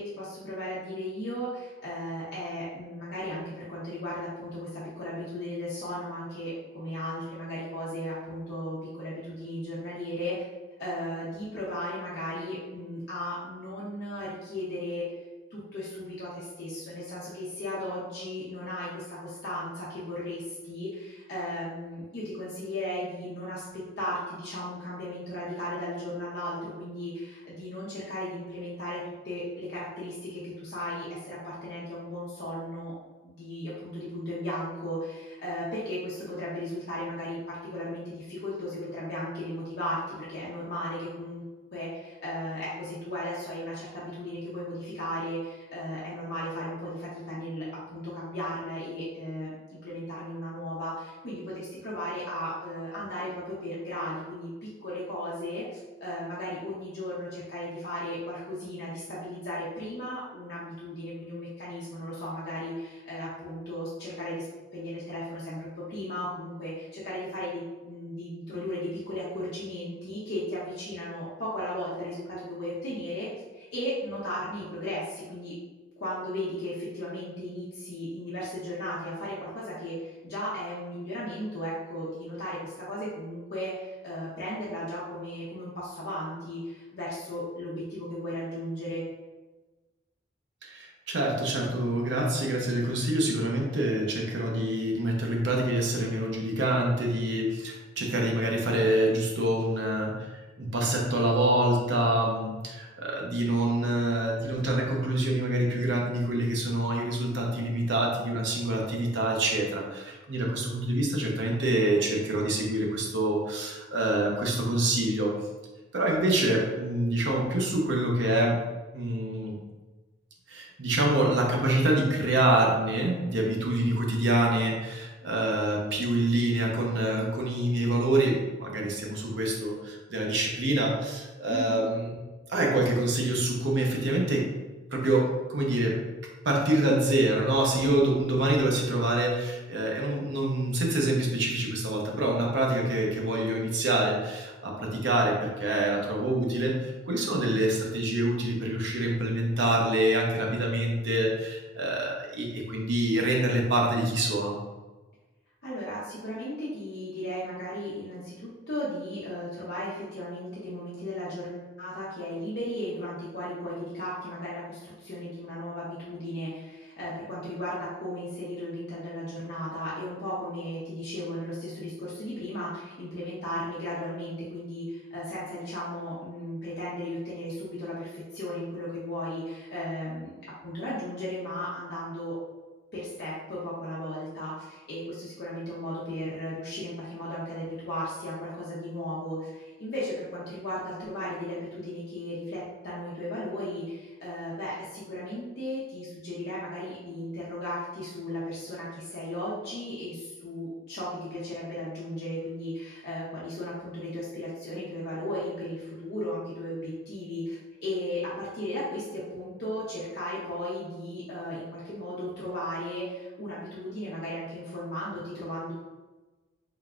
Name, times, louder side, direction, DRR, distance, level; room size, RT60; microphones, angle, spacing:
voice 1, 0.0-10.4 10.8-15.1 15.5-32.9 33.2-41.4 41.7-64.5 64.7-73.3 73.5-75.5 76.0-89.0 131.5-131.9 155.6-182.4 182.9-215.7, left 1 dB, 60° left, -8 dB, 0.8 m, -36 dB
voice 2, 90.6-100.3 100.6-115.3 115.9-118.6 118.9-119.6 120.5-132.1 132.5-134.5 134.9-136.0 136.4-154.6, right 1 dB, 80° right, 0 dB, 0.8 m, -26 dB
3.9 x 3.4 x 2.5 m, 1.2 s
head